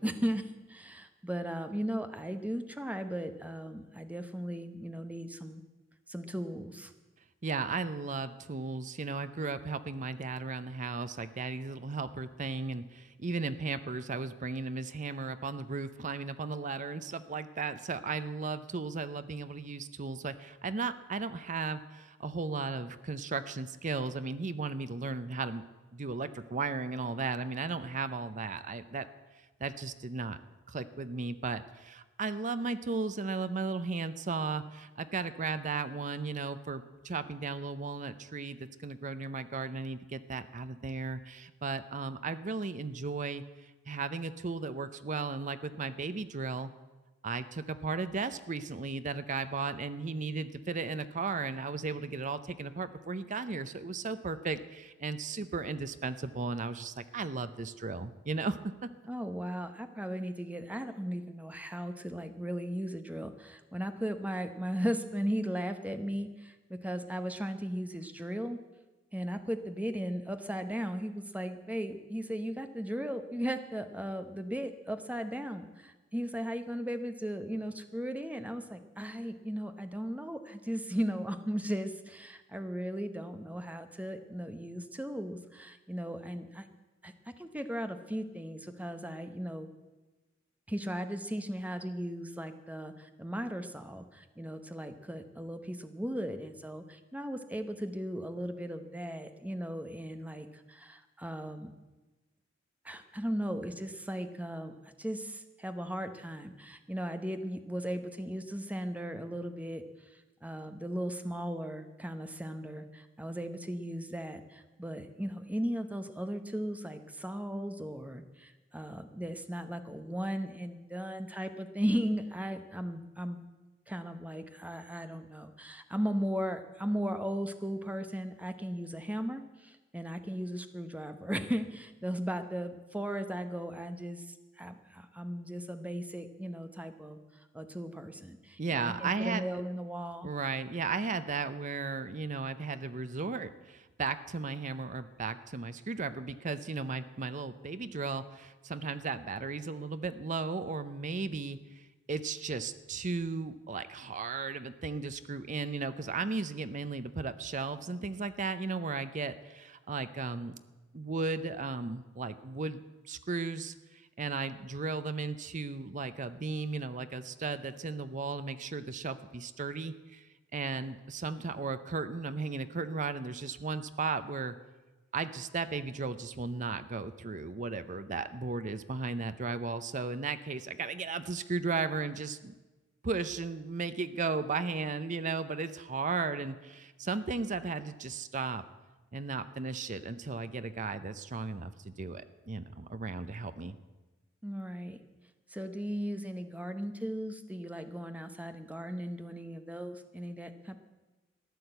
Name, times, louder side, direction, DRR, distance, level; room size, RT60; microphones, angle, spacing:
voice 1, 0.0-5.6 6.1-6.9 59.1-68.6 69.1-86.7 87.0-89.7 90.7-101.7 102.8-109.8 110.4-123.4 123.9-137.2 137.5-140.3 194.4-195.0 195.5-200.9, equal, 10° right, 8 dB, 0.9 m, -37 dB
voice 2, 7.4-25.6 25.9-29.1 29.6-30.4 30.7-43.4 43.9-46.7 47.2-58.9 138.6-139.4 140.2-151.6 152.1-160.5 160.9-162.8 163.1-163.7 164.2-170.2 170.5-174.5 175.1-182.5 183.0-188.6 189.1-193.8, right 4 dB, 40° right, 13 dB, 0.6 m, -35 dB
14.0 x 10.5 x 8.0 m, 1.2 s
head